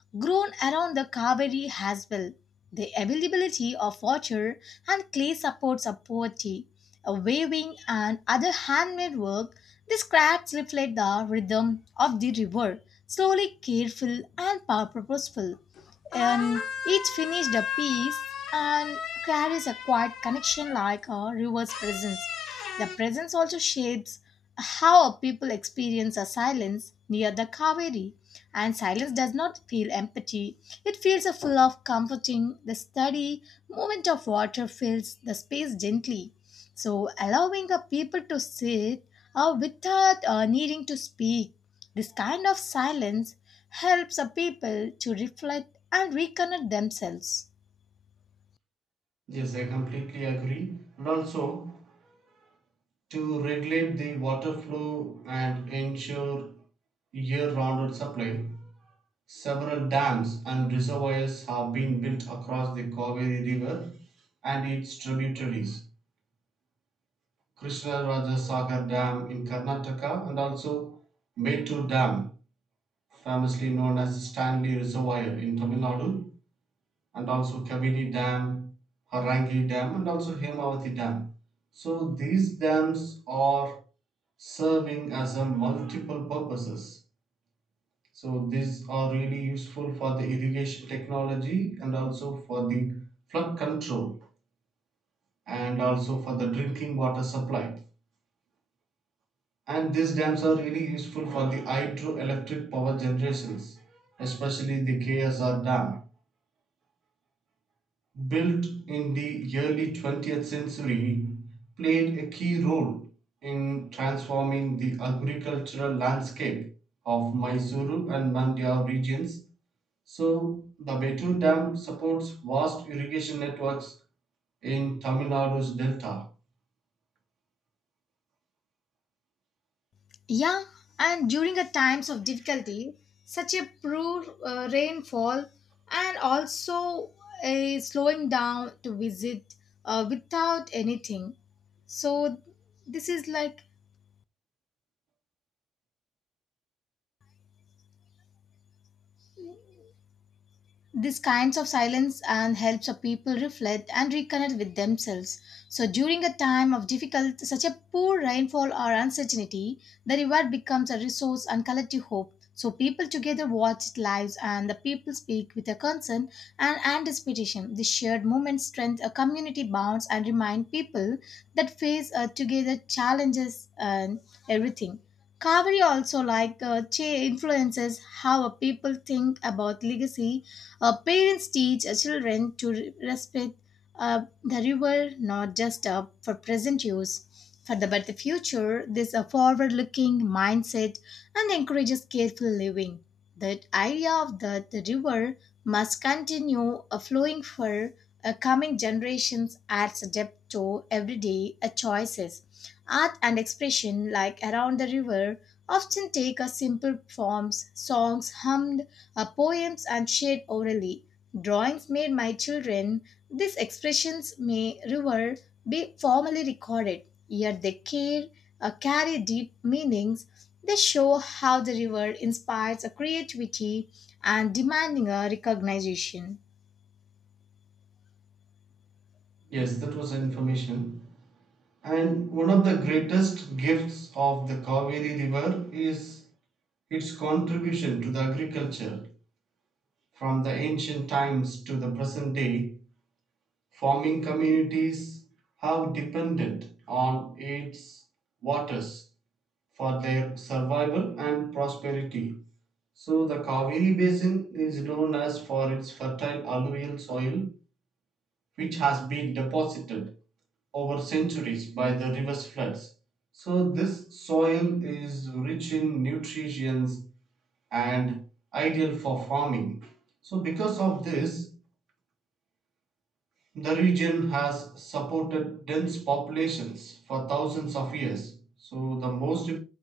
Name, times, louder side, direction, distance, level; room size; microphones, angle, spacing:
voice 1, 0.1-2.3 2.7-6.6 7.0-9.5 9.9-12.8 13.1-15.6 16.1-18.2 18.5-24.2 24.6-39.0 39.3-41.5 42.0-43.3 43.7-45.6 45.9-47.4 130.3-130.7 131.0-132.9 133.3-135.5 135.9-139.4 139.8-141.3 141.9-142.4 142.9-143.5 149.4-149.6 150.9-162.3 162.6-174.2 174.5-175.0 175.4-183.5 183.9-193.0 193.4-195.3 195.7-197.9 198.2-205.4 205.7-208.9 209.2-211.0 211.3-213.0 213.3-215.4 215.7-217.0 217.3-218.3 218.6-220.2 220.6-223.8 224.2-226.4, left 7 dB, 40° left, 0.3 m, -28 dB
sound 1, 15.8-15.9 16.1-21.0 21.7-23.0, left 8 dB, 80° left, 1.2 m, -35 dB
voice 2, 49.3-51.8 53.1-56.6 57.1-58.6 59.3-64.0 64.4-65.8 67.6-71.0 71.4-72.3 73.1-76.3 77.1-78.7 79.1-81.3 81.7-83.8 84.4-87.0 88.1-94.2 95.5-97.8 99.7-103.8 104.2-106.0 108.1-111.4 111.8-113.1 113.4-116.7 117.0-119.4 120.1-123.9 124.6-126.3 229.5-231.1 231.8-236.3 236.9-239.1 240.2-242.8 243.7-245.2 245.6-248.0 248.4-249.0 249.8-252.4 253.0-257.5 258.6-260.1 260.7-262.9 263.3-267.0 267.7-268.2 268.5-270.0 270.2-271.6 273.5-279.6, right 4 dB, 60° right, 3.1 m, -29 dB
8.0 x 4.0 x 4.6 m
cardioid pair, 165°, 0 cm